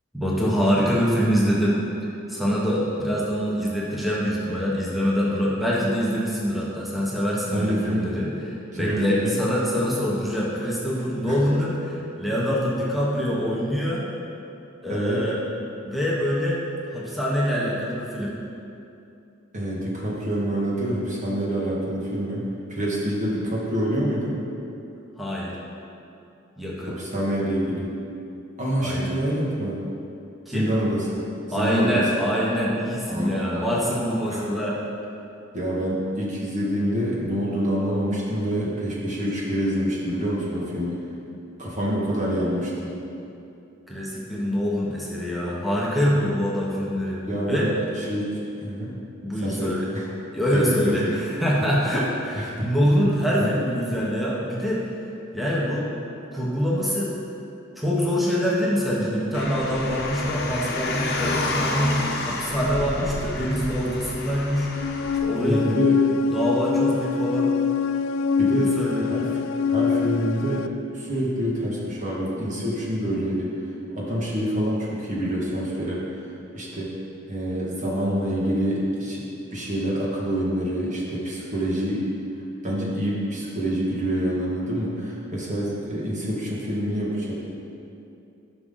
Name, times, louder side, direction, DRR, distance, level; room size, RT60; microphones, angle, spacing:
voice 1, 0.1-1.8 2.3-14.0 14.8-15.4 15.8-16.6 16.9-18.3 25.2-25.5 26.6-26.9 28.8-29.2 30.5-30.7 31.5-34.8 43.9-47.2 47.5-47.7 49.2-49.9 50.3-54.8 55.3-55.9 56.3-57.1 57.8-64.7 65.2-65.8 66.3-67.5 68.4-69.0, equal, ahead, -6 dB, 1.3 m, -24 dB
voice 2, 7.5-8.1 8.7-9.3 11.3-11.4 14.9-15.2 19.5-24.4 26.9-27.9 28.6-29.8 30.5-32.0 33.1-33.8 34.3-34.5 35.5-41.0 41.6-42.9 47.3-49.0 49.4-50.1 50.5-51.2 51.6-51.7 52.3-52.7 53.3-53.5 53.9-54.0 65.4-66.0 67.0-67.1 68.4-69.2 69.6-76.9 77.3-82.1 82.6-87.3, equal, 40° right, -5 dB, 2.0 m, -27 dB
Car, 59.3-65.2, left 2 dB, 55° left, 1.0 m, -30 dB
sound 1, 64.8-70.7, left 5 dB, 85° left, 0.4 m, -24 dB
14.0 x 6.3 x 4.0 m, 2.7 s
head